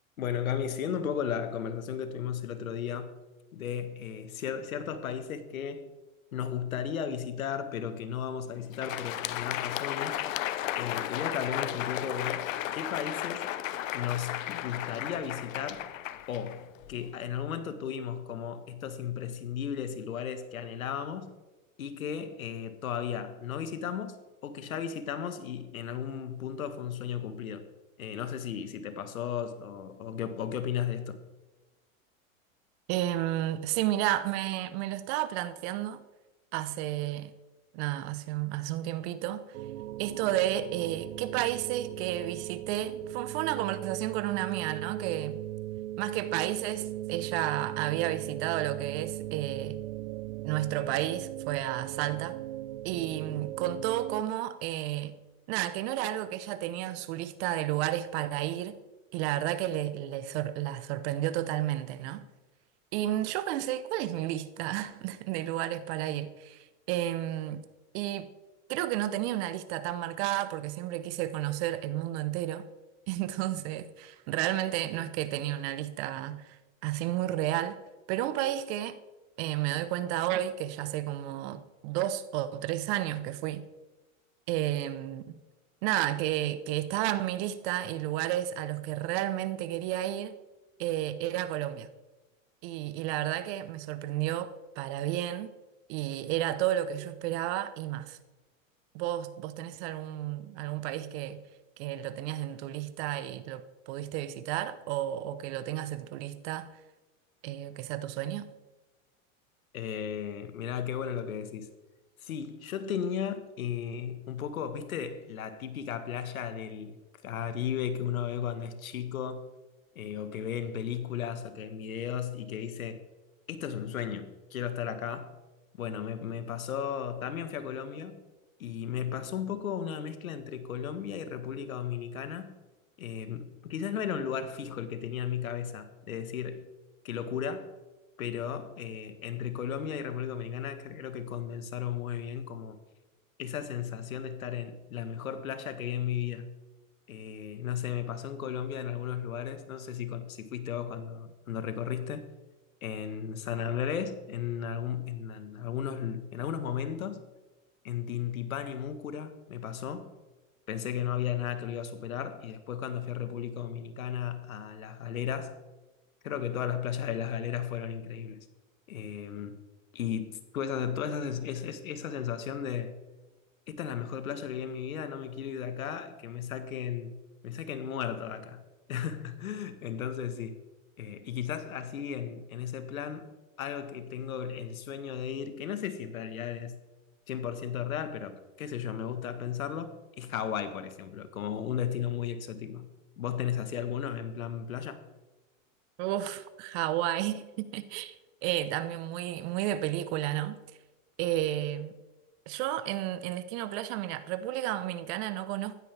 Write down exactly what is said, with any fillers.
Bueno, Cami, siguiendo un poco la conversación que tuvimos el otro día de eh, cier- ciertos países que nos gustaría visitar, pero que no vamos a visitar por determinadas razones, eh, quería que hablemos un poco de qué países nos gustaría visitar o que en algún momento tuvimos como estos imprescindibles y lugares que anhelábamos y que eh, todavía no visitamos o que ya visitamos y en algún punto fue un sueño cumplido. Eh, no sé si, si te pasó o, o qué, o qué opinas de esto. Em, sí, mira, me, me lo estaba planteando hace, nada, hace un, hace un tiempito, esto de eh, qué países que visité, fue, fue una conversación con una amiga, ¿no? Que más que países, ella había visitado lo que es eh, nuestro país, fue a Salta, y contó cómo, eh, nada, que no era algo que ella tenía en su lista de lugares para ir, y la verdad que le, le sor- la sorprendió totalmente, ¿no? Y yo pensé, ¿cuál es mi lista de lugares para ir? Eh, y creo que no tenía una lista tan marcada porque siempre quise conocer el mundo entero. Entonces, realmente no es que tenía una lista así muy real, pero un país que eh, me doy cuenta hoy, que ya hace como dos o tres años que fui, eh, nada, que, que estaba en mi lista y lugares a los que realmente quería ir, eh, era Colombia. Y, y la verdad que me sorprendió para bien y era todo lo que yo esperaba y más. ¿Vos, vos tenés algún, algún país que, que lo tenías en tu lista y lo pudiste visitar o, o que lo tengas en tu lista, eh, que sea tu sueño? Eh, mirá, qué bueno lo que decís. Sí, yo tenía eh, un poco, viste, la típica playa del Caribe que uno ve cuando es chico, eh, o que ve en películas o que en videos y que dice, esto es un sueño, quiero estar acá. Bueno, me, me pasó, también fui a Colombia y me pasó un poco una mezcla entre Colombia y República Dominicana. Eh, quizás no era un lugar fijo el que tenía en mi cabeza, de decir, qué locura, pero eh, entre Colombia y República Dominicana cre- creo que condensaron muy bien como esa sensación de estar en la mejor playa que vi en mi vida. Eh, no sé, me pasó en Colombia en algunos lugares, no sé si, con- si fuiste vos cuando, cuando recorriste, en San Andrés, en, algún- en, en algunos, en algunos momentos, en Tintipán y Múcura me pasó, pensé que no había nada que lo iba a superar y después cuando fui a República Dominicana a Las Galeras, creo que todas las playas de Las Galeras fueron increíbles. Eh, y tuve esa, toda esa, es- es- esa sensación de, esta es la mejor playa que vi en mi vida, no me quiero ir de acá, que me saquen, me saquen muerto de acá. Entonces sí. Eh, y quizás así en, en ese plan, algo que tengo el sueño de ir, que no sé si en realidad es cien por ciento real, pero qué sé yo, me gusta pensarlo, es Hawái, por ejemplo, como un destino muy exótico. ¿Vos tenés así alguno en plan playa? Uf, Hawái. Eh, también muy, muy de película, ¿no? Eh, yo en, en Destino Playa, mira, República Dominicana no conozco.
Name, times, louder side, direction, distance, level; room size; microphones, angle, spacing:
voice 1, 0.2-3.2 3.5-5.9 6.3-10.2 10.8-13.5 13.9-15.9 16.3-21.4 21.8-27.7 28.0-31.2 109.7-111.7 112.2-119.5 119.9-123.0 123.5-125.4 125.8-128.2 128.6-132.5 133.0-136.7 137.0-137.7 138.2-142.8 143.4-146.5 147.1-152.3 152.8-157.2 157.8-160.1 160.7-165.6 166.2-168.5 168.9-169.6 169.9-173.0 173.7-180.6 181.0-183.3 183.6-186.9 187.3-195.0, left 8 dB, 85° left, 1.6 m, -35 dB
Crowd, 8.6-17.1, left 13 dB, 70° left, 0.9 m, -34 dB
voice 2, 32.9-36.0 36.5-37.3 37.7-39.5 40.0-45.4 46.0-49.8 50.4-52.4 52.8-55.1 55.5-58.8 59.1-62.3 62.9-67.6 67.9-68.3 68.7-72.7 73.1-77.8 78.1-79.0 79.4-83.7 84.5-85.4 85.8-90.4 90.8-91.9 92.6-95.5 95.9-98.2 98.9-101.4 101.8-106.7 107.4-108.5 196.0-200.6 201.2-201.9 202.5-205.7, right 13 dB, 50° right, 1.1 m, -32 dB
sound 1, 39.5-54.2, right 14 dB, 80° right, 0.6 m, -38 dB
15.5 x 12.5 x 3.5 m
hypercardioid pair, 115°, 41 cm